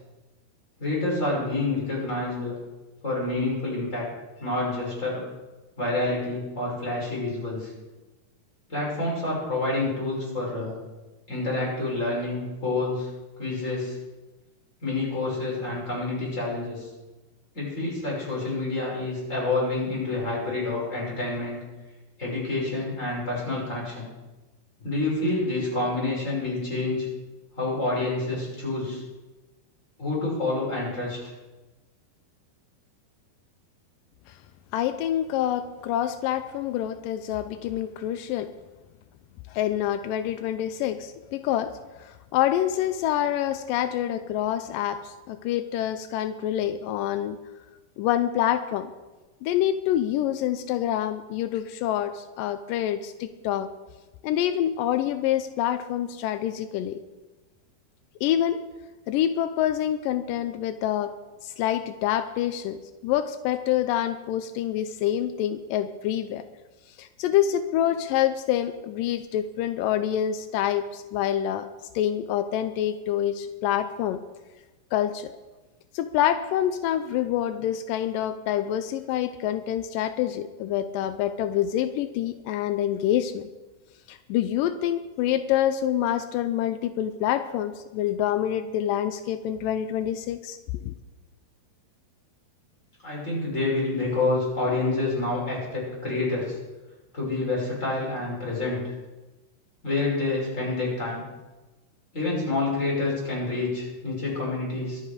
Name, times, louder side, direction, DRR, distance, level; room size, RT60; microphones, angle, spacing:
voice 1, 0.8-2.5 3.0-4.1 4.4-5.3 5.8-7.7 8.7-10.8 11.3-13.1 13.4-14.0 14.8-16.9 17.5-21.6 22.2-24.1 24.8-27.1 27.6-29.0 30.0-31.2 93.0-96.6 97.1-98.9 99.8-101.2 102.1-105.0, left 2 dB, 15° left, -4 dB, 6.0 m, -28 dB
voice 2, 34.7-38.5 39.5-47.4 48.0-48.9 49.4-53.7 54.2-57.0 58.2-58.6 59.1-61.1 61.4-66.5 66.9-71.7 72.0-74.2 74.9-75.3 75.9-83.5 84.1-90.9, left 11 dB, 85° left, 10 dB, 2.0 m, -26 dB
22.5 x 8.4 x 5.0 m, 1.1 s
omnidirectional pair, 4.6 m